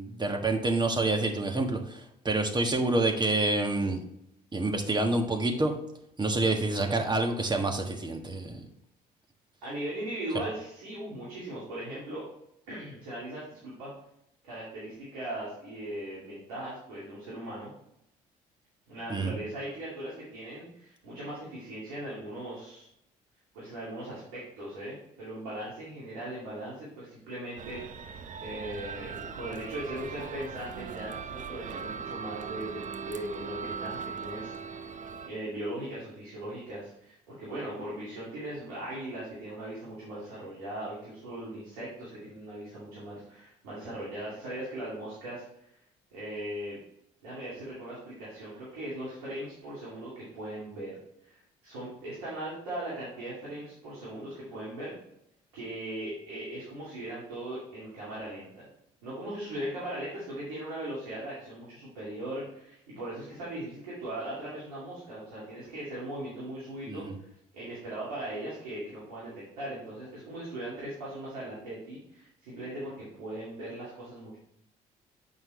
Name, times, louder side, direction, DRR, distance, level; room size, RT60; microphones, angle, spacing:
voice 1, 0.0-4.0 4.5-5.7 6.2-8.6 19.1-19.4 66.9-67.2, right 2 dB, 25° right, 3 dB, 1.4 m, -27 dB
voice 2, 9.6-12.2 12.7-13.9 14.5-17.7 18.9-22.9 23.5-35.0 35.2-45.7 46.1-46.8 47.2-50.9 51.2-51.3 51.6-54.9 55.5-58.7 59.0-67.3 67.5-74.4, right 1 dB, 85° right, -8 dB, 2.3 m, -39 dB
sound 1, 27.6-35.3, right 6 dB, 45° right, 0.7 m, -39 dB
7.6 x 5.5 x 3.2 m, 0.76 s
hypercardioid pair, 55°, 18 cm